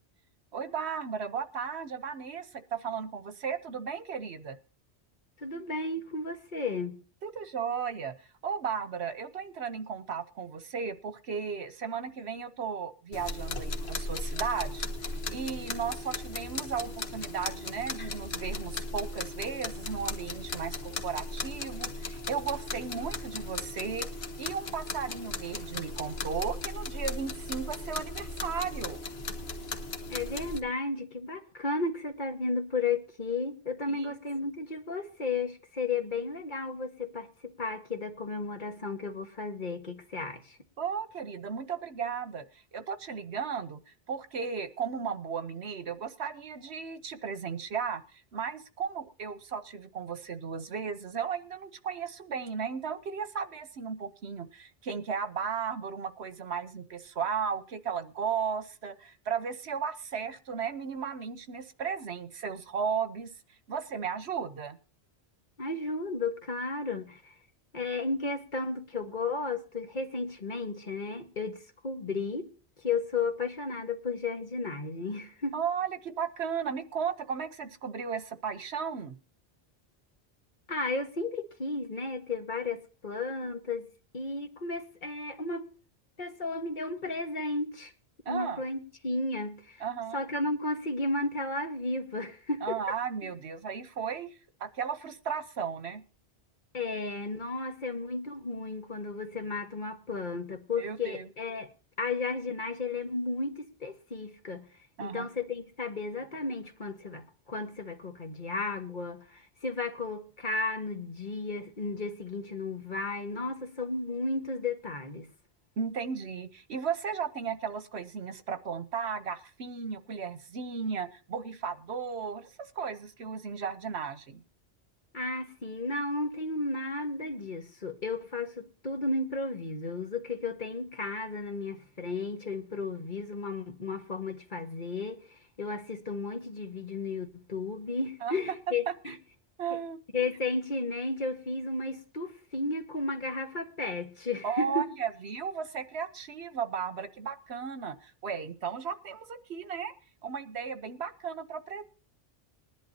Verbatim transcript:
Oi, Bárbara, boa tarde. É a Vanessa que está falando com você. Tudo bem, querida? Tudo bem com você? Tudo jóia. Ô, Bárbara, eu estou entrando em contato com você porque semana que vem eu estou viajando aí para sua cidade e nós só tivemos a oportunidade, né, de nos vermos poucas vezes num ambiente mais corporativo. Eu gostei muito de você e um passarinho verde me contou que no dia vinte e cinco é seu aniversário. É verdade, que bacana que você está vindo por aqui. Eu também gostei Isso. muito de você. Acho que seria bem legal você participar aqui da comemoração que eu vou fazer. O que que você acha? Ô, querida, muito obrigada. Eu tô te ligando porque, como uma boa mineira, eu gostaria de te presentear, mas como eu só tive com você duas vezes, eu ainda não te conheço bem, né? Então eu queria saber assim um pouquinho quem que é a Bárbara, uma coisa mais impessoal, o que que ela gosta, para ver se eu acerto, né, minimamente nesse presente, seus hobbies. Você me ajuda? Ajudo, claro. É, em questão do que eu gosto, recentemente, né, eu descobri que eu sou apaixonada por jardinagem. Olha que bacana. Me conta, como é que você descobriu essa paixão? Ah, eu sempre quis, né, ter várias plantas e comece... é, uma pessoa me deu um presente, uma Ah, plantinha, só aham. que eu não consegui manter ela viva. Ah, ai, meu Deus, aí foi aquela frustração, né? É, nossa, é muito ruim quando você mata uma planta, Meu porque Deus. é, a jardinagem ela é muito específica. Então Aham. você tem que saber exatamente quanto você vai, quanto você vai colocar de água, se vai colocar no dia, no dia seguinte não vai. Nossa, são muitos detalhes. Entendi. E você já tem aquelas coisinhas para plantar, garfinho, colherzinha, borrifador, essas coisas que usa em jardinagem? Ah, sim, não, não tenho nada disso. Eu faço tudo no improviso. Eu uso o que que eu tenho em casa, na minha frente, eu improviso uma, uma forma de fazer. Eu assisto um monte de vídeo no YouTube. Recentemente eu fiz uma estufinha com uma garrafa PET. Olha, viu? Você é criativa, Bárbara, que bacana. Ué, então já temos aqui, né, uma ideia bem bacana para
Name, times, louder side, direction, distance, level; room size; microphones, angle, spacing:
voice 1, 0.5-4.6 7.2-24.1 24.4-29.0 33.9-34.2 40.8-48.0 48.3-63.3 63.7-64.8 75.5-79.2 88.3-88.6 89.8-90.2 92.6-94.3 94.6-96.0 100.8-101.3 105.0-105.3 115.8-124.4 138.2-138.4 138.9-139.1 139.6-140.0 144.4-149.9 150.2-151.8, right 6 dB, 75° right, 1.2 m, -35 dB
voice 2, 5.4-7.0 30.1-40.6 65.6-67.3 67.7-72.5 72.8-75.6 80.7-83.9 84.1-85.7 86.2-87.9 88.3-89.8 90.1-92.8 96.7-101.7 102.0-104.7 105.0-115.3 125.1-135.2 135.6-139.1 140.1-144.9, left 3 dB, 45° left, 1.7 m, -33 dB
sound 1, 13.1-30.6, left 2 dB, 65° left, 1.5 m, -37 dB
20.5 x 11.0 x 2.8 m
omnidirectional pair, 1.1 m